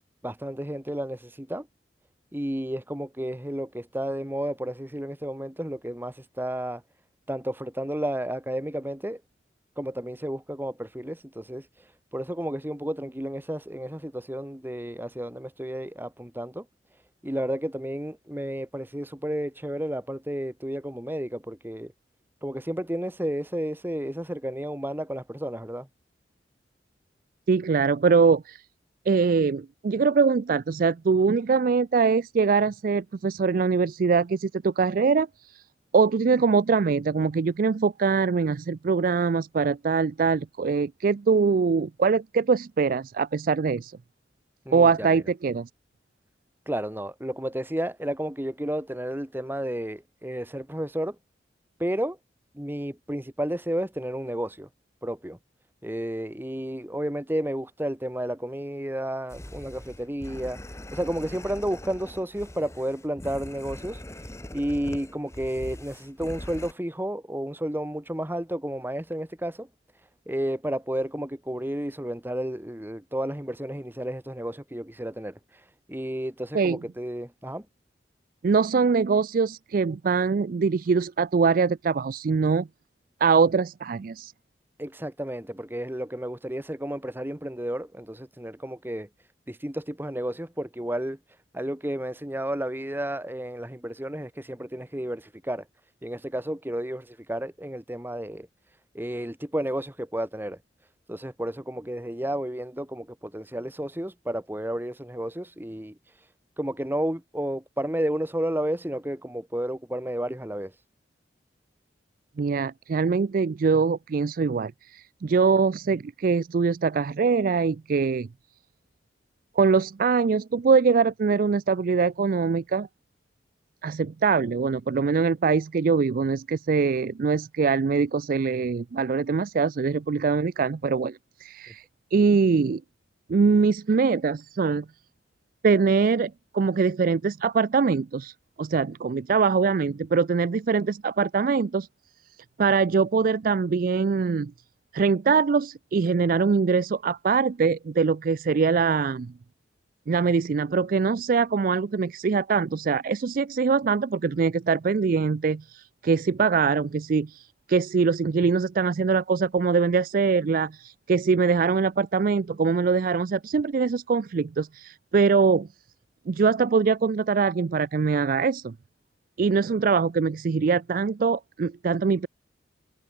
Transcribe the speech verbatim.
bastante gente la necesita y es como que es lo que está de moda, por así decirlo, en este momento, es lo que más está tanto ofertándola académicamente como también se busca como perfiles, entonces por eso como que estoy un poco tranquilo en esas, en esa situación de hacia dónde me estoy ahí apuntando. Y la verdad que también me pareció súper chévere la parte tuya como médica, porque como que siempre tienes ese, ese, ese- esa cercanía humana con las personas, ¿verdad? Sí, claro, pero eh, yo quiero preguntarte, o sea, ¿tu única meta es llegar a ser profesor en la universidad que hiciste tu carrera? ¿O tú tienes como otra meta, como que yo quiero enfocarme en hacer programas para tal, tal? Eh, ¿qué tú, cuál es- qué tú esperas a pesar de eso? ¿O Mm, hasta ya, ahí mira. te quedas? Claro, no. Lo como te decía, era como que yo quiero tener el tema de eh, ser profesor, pero mi principal deseo es tener un negocio propio. Eh, y obviamente me gusta el tema de la comida, una cafetería. O sea, como que siempre ando buscando socios para poder plantar negocios y como que necesito un sueldo fijo o un sueldo mucho más alto como maestro en este caso, eh, para poder como que cubrir y solventar el- el- todas las inversiones iniciales de estos negocios que yo quisiera tener. Y entonces como Ok, que te... Ajá. no son negocios que van dirigidos a tu área de trabajo, sino a otras áreas. Exactamente, porque es lo que me gustaría ser como empresario emprendedor, entonces tener como que distintos tipos de negocios, porque igual algo que me ha enseñado la vida en las inversiones es que siempre tienes que diversificar. Y en este caso quiero diversificar en el tema de eh, el tipo de negocios que pueda tener. Entonces, por eso como que desde ya voy viendo como que potenciales socios para poder abrir esos negocios y como que no u- ocuparme de uno solo a la vez, sino que como poder ocuparme de varios a la vez. Mira, realmente yo pienso igual. Yo sé que estudio esta carrera y que con los años tú puedes llegar a tener una estabilidad económica aceptable. Bueno, por lo menos en el país que yo vivo, no es que se, no es que al médico se le valore demasiado, soy de República Dominicana, pero bueno. Y mis metas son tener como que diferentes apartamentos, o sea, con mi trabajo obviamente, pero tener diferentes apartamentos para yo poder también rentarlos y generar un ingreso aparte de lo que sería la, la medicina, pero que no sea como algo que me exija tanto. O sea, eso sí exige bastante porque tú tienes que estar pendiente, que si pagaron, que si, que si los inquilinos están haciendo la cosa como deben de hacerla, que si me dejaron el apartamento, cómo me lo dejaron. O sea, tú siempre tienes esos conflictos, pero yo hasta podría contratar a alguien para que me haga eso. Y no es un trabajo que me exigiría tanto, tanto mi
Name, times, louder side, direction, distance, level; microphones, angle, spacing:
voice 1, 0.2-1.7 2.3-6.8 7.3-9.2 9.8-16.6 16.9-21.9 22.4-25.9 44.6-45.2 46.7-51.2 51.8-52.2 52.5-54.7 55.0-55.4 55.8-69.7 69.9-77.6 84.8-95.7 96.0-100.6 101.1-106.3 106.6-110.8, right 1 dB, 10° right, 1.4 m, -32 dB
voice 2, 27.5-28.6 29.1-35.6 35.9-44.0 44.7-45.7 76.5-76.8 78.4-82.7 83.2-84.3 112.4-118.3 119.6-122.9 123.8-131.8 132.1-132.8 133.3-134.9 135.6-141.9 142.6-144.5 144.9-149.3 150.1-165.7 166.3-168.7 169.4-172.3, right 5 dB, 50° right, 0.4 m, -23 dB
sound 1, 59.3-66.7, left 1 dB, 15° left, 1.8 m, -41 dB
head